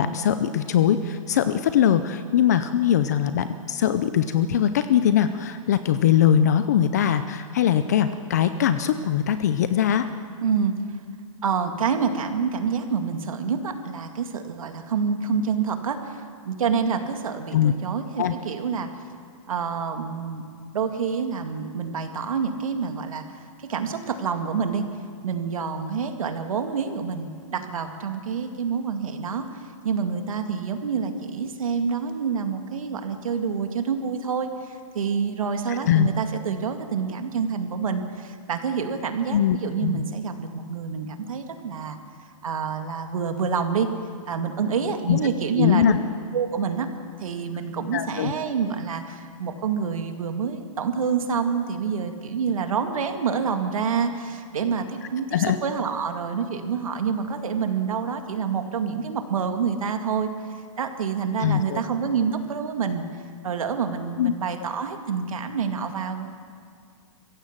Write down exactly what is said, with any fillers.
Bạn sợ bị từ chối, sợ bị phớt lờ, nhưng mà không hiểu rằng là bạn sợ bị từ chối theo cái cách như thế nào? Là kiểu về lời nói của người ta à? Hay là cái cảm cái cảm xúc của người ta thể hiện ra á? Ừm. Ờ, cái mà cảm cảm giác mà mình sợ nhất á, là cái sự gọi là không không chân thật á. Cho nên là cái sợ bị từ Ừm. chối theo À. cái kiểu là ờ, đôi khi á là mình bày tỏ những cái mà gọi là cái cảm xúc thật lòng của mình đi, mình dồn hết gọi là vốn liếng của mình đặt vào trong cái cái mối quan hệ đó. Nhưng mà người ta thì giống như là chỉ xem đó như là một cái gọi là chơi đùa cho nó vui thôi. Thì rồi sau đó thì người ta sẽ từ chối cái tình cảm chân thành của mình. Bạn cứ hiểu cái cảm giác ví dụ như mình sẽ gặp được một người mình cảm thấy rất là à, là vừa vừa lòng đi, à, mình ưng ý á, Ừm, giống rất như kiểu như là đúng ha. gu của mình á, thì mình cũng À, ừ. sẽ gọi là một con người vừa mới tổn thương xong thì bây giờ kiểu như là rón rén mở lòng ra để mà tiếp tiếp xúc với họ rồi nói chuyện với họ, nhưng mà có thể mình đâu đó chỉ là một trong những cái mập mờ của người ta thôi. Đó, thì thành ra À, là người ta rồi. không có nghiêm túc đối với mình, rồi lỡ mà mình Ừm. mình bày tỏ hết tình cảm này nọ vào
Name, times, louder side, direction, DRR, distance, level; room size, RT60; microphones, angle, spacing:
voice 1, 0.0-10.1 17.5-17.7 18.2-18.3 35.7-36.1 39.3-40.0 45.1-45.2 45.6-46.0 47.9-48.3 55.3-55.6 61.4-61.8 64.2-64.3, left 9 dB, 30° left, 11 dB, 0.5 m, -21 dB
voice 2, 10.4-10.7 11.4-18.9 19.5-20.4 20.7-24.8 25.2-42.0 42.4-43.9 44.3-46.0 46.3-46.9 47.2-60.3 60.8-63.0 63.4-66.3, right 6 dB, 90° right, 6 dB, 2.2 m, -27 dB
25.0 x 15.5 x 7.3 m, 2.2 s
hypercardioid pair, 175°, 17 cm